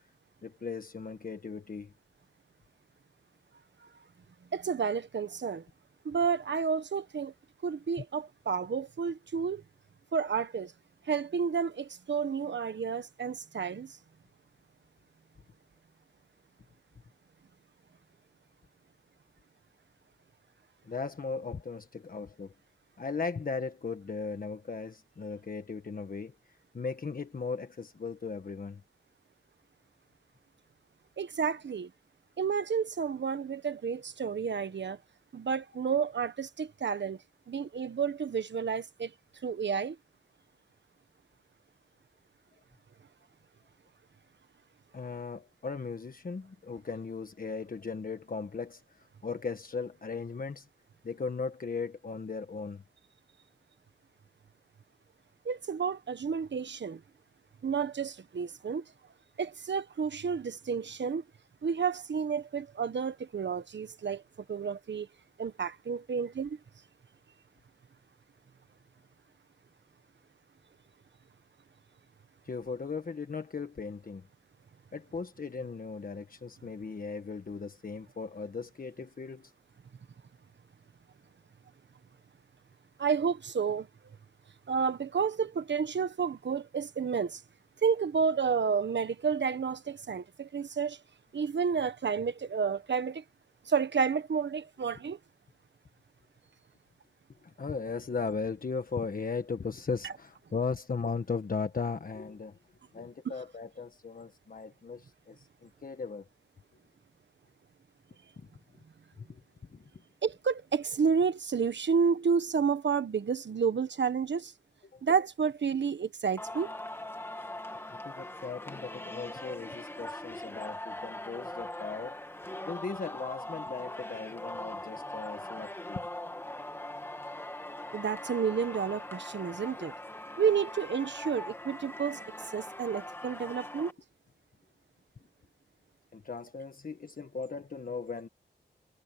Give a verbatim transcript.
replace human creativity? It's a valid concern, but I also think it could be a powerful tool for artists, helping them explore new ideas and styles. That's more optimistic outlook. I like that it could uh, democratize uh, creativity in a way, making it more accessible to everyone. Exactly. Imagine someone with a great story idea but no artistic talent being able to visualize it through A I. Uh, or a musician who can use A I to generate complex orchestral arrangements they could not create on their own. It's about augmentation, not just replacement. It's a crucial distinction. We have seen it with other technologies like photography impacting painting. True, photography did not kill painting. It pushed it in new directions. Maybe A I will do the same for others' creative fields. I hope so, uh, because the potential for good is immense. Think about uh, medical diagnostic, scientific research, even uh, climate, uh, climatic, sorry, climate modeling. modeling. Oh, yes, the ability for A I to process vast amount of data and uh, identify patterns humans might miss is incredible. It could accelerate solution to some of our biggest global challenges. That's what really excites me. It is exciting, but it also raises questions about who controls that power. Will these advancements benefit everyone or just a select few? That's a million dollar question, isn't it? We need to ensure equitable access and ethical development. In transparency, it's important to know when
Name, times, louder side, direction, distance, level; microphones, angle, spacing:
voice 1, 0.4-1.9 20.8-22.5 23.0-26.3 26.7-28.8 44.9-50.7 51.0-52.8 72.4-74.2 74.9-79.5 97.4-102.6 102.9-106.2 108.4-108.5 109.2-109.4 109.7-109.8 114.9-115.0 117.9-122.2 122.7-126.0 136.1-138.3, left 4 dB, 50° left, 1.3 m, -37 dB
voice 2, 4.5-5.6 6.0-7.3 7.6-9.6 10.1-10.7 11.0-14.0 31.2-31.9 32.4-35.0 35.3-37.2 37.5-39.1 39.4-40.0 55.4-57.0 57.6-58.8 59.4-61.2 61.6-64.2 64.5-65.1 65.4-66.6 83.0-83.9 84.7-87.4 87.8-91.0 91.3-93.2 93.6-95.2 100.0-100.1 110.2-114.5 115.0-116.7 127.9-129.9 130.4-132.2 132.5-133.9, right 6 dB, 75° right, 1.3 m, -30 dB
Singing, 116.4-133.9, left 1 dB, 10° left, 2.1 m, -41 dB
wide cardioid pair, 130°, 19 cm